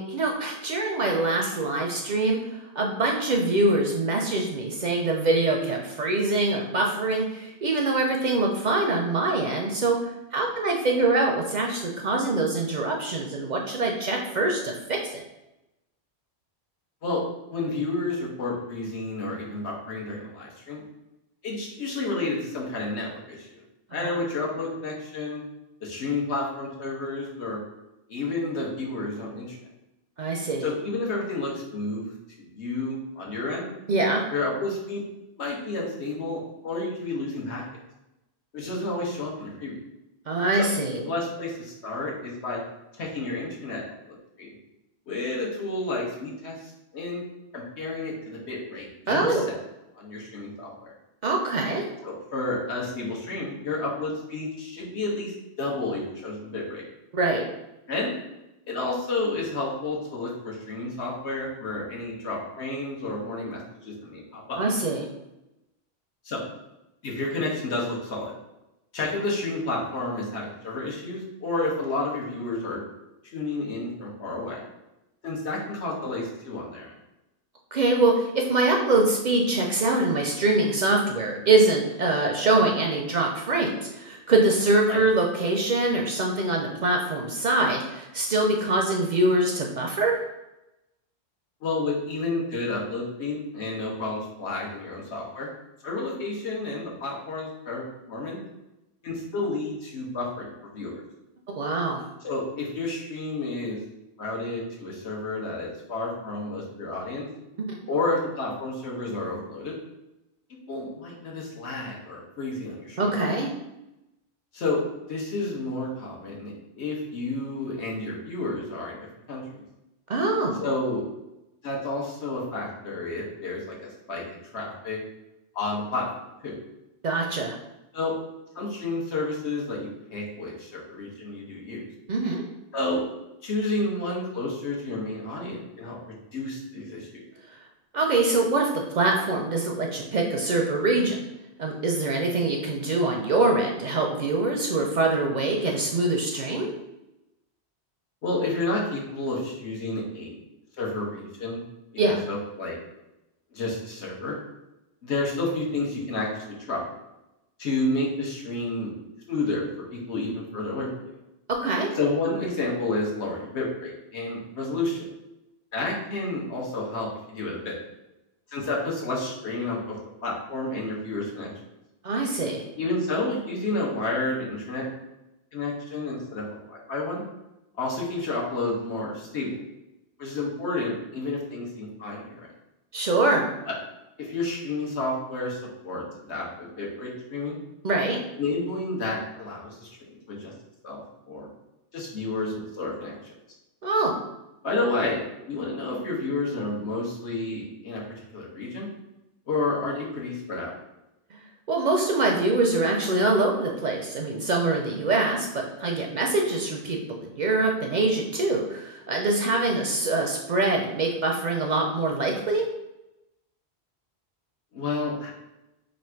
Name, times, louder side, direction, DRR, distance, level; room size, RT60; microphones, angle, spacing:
voice 1, 0.0-15.2 30.2-30.7 33.9-34.2 40.3-41.0 49.1-49.4 51.2-51.8 57.1-57.4 64.6-65.0 77.7-90.2 101.5-102.0 113.0-113.5 120.1-120.6 127.0-127.6 132.1-132.4 137.5-137.6 137.9-141.2 141.6-146.7 152.0-152.1 161.6-161.9 172.0-172.6 182.9-183.5 187.8-188.2 193.8-194.2 201.3-201.4 201.7-212.6, right 2 dB, 55° right, 1 dB, 0.5 m, -24 dB
voice 2, 17.5-20.8 21.4-23.6 23.9-25.4 25.8-27.6 28.1-29.6 30.6-32.1 32.4-33.7 34.3-35.0 35.4-37.6 38.5-39.7 40.5-40.7 41.0-42.6 43.0-43.8 44.1-44.6 45.1-47.2 47.5-49.4 49.9-50.9 52.0-56.9 57.9-58.1 58.7-64.6 66.2-66.4 67.0-68.3 68.9-72.8 73.3-74.6 75.2-76.9 84.9-85.0 91.6-95.5 95.8-98.4 99.0-100.9 102.2-103.8 104.2-107.3 107.9-109.7 110.7-113.1 114.5-114.8 115.1-119.6 120.6-121.0 121.6-125.0 125.5-126.1 126.4-126.5 127.9-128.1 128.5-131.8 132.7-133.0 133.4-137.2 148.2-150.4 150.8-151.6 152.1-152.8 153.5-154.4 155.0-156.8 157.6-159.0 159.3-161.1 161.9-165.1 165.7-167.8 168.5-170.0 170.2-171.5 172.8-174.9 175.5-177.2 177.8-179.6 180.2-182.5 183.7-183.8 184.2-187.6 188.3-190.5 190.8-191.5 191.9-193.3 194.6-198.0 198.3-198.9 199.5-200.7 214.7-215.3, left 2 dB, 85° left, -2 dB, 1.3 m, -30 dB
3.3 x 2.5 x 4.4 m, 0.93 s
omnidirectional pair, 1.1 m